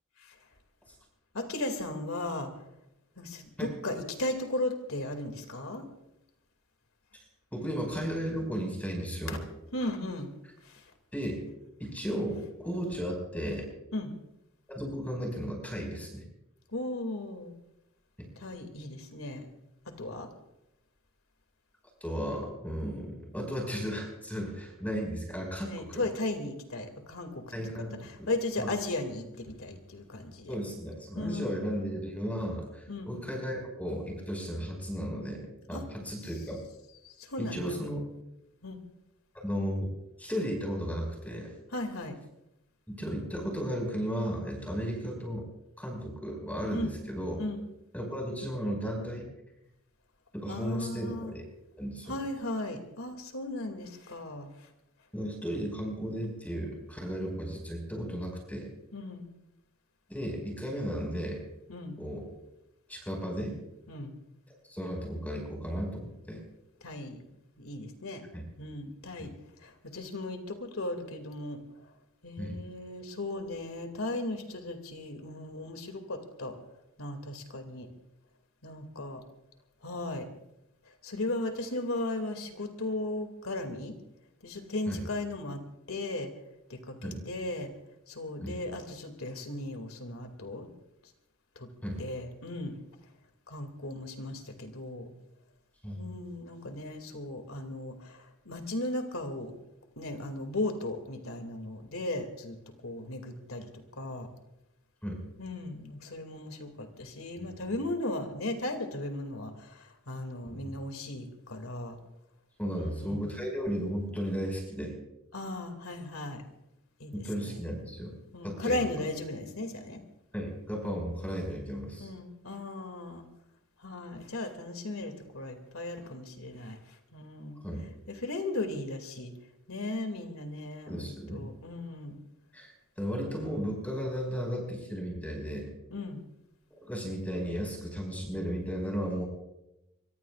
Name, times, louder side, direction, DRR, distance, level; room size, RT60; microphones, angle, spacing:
voice 1, 1.3-2.5 3.2-5.8 9.3-9.4 9.7-10.3 10.6-10.8 13.9-14.1 16.7-17.5 18.4-19.4 19.9-20.3 25.6-27.4 28.0-30.5 31.2-31.7 32.9-33.1 35.7-35.8 37.0-37.8 38.6-38.8 41.7-42.2 46.7-46.9 47.4-47.6 50.5-51.3 52.1-54.5 58.9-59.3 61.7-62.0 63.9-64.1 66.8-67.2 67.6-68.2 68.6-69.3 69.6-71.6 72.2-76.6 77.0-77.9 78.6-79.2 79.8-80.3 81.0-84.0 84.4-85.6 85.9-86.3 86.7-87.7 88.1-90.7 91.6-91.7 92.0-92.7 93.5-95.1 96.0-99.5 100.0-102.6 102.8-104.3 105.4-112.0 112.7-113.3 115.3-116.4 117.0-117.5 118.3-120.0 122.0-123.2 123.8-126.8 127.1-127.6 128.1-129.3 129.7-132.2 135.9-136.2, left 2 dB, 80° left, 6 dB, 2.5 m, -36 dB
voice 2, 7.5-9.4 11.1-11.4 11.8-13.7 14.7-16.2 18.2-18.3 22.0-26.1 27.5-28.3 28.6-28.7 30.5-36.6 37.4-38.0 39.4-39.9 40.2-41.5 42.9-45.5 45.8-47.4 47.9-49.3 50.3-51.5 51.8-52.2 55.1-58.7 60.1-61.4 62.0-62.2 62.9-63.5 64.7-66.4 68.3-68.4 69.2-69.3 72.4-72.6 84.9-85.1 87.0-87.2 88.4-88.5 91.8-92.0 95.8-96.2 105.0-105.2 107.4-107.7 110.5-110.7 112.6-115.0 117.1-118.2 118.4-118.9 120.3-122.1 127.6-127.9 130.9-131.5 132.5-135.7 136.8-139.3, equal, 5° left, 0 dB, 5.4 m, -35 dB
24.5 x 22.0 x 2.5 m, 0.89 s
head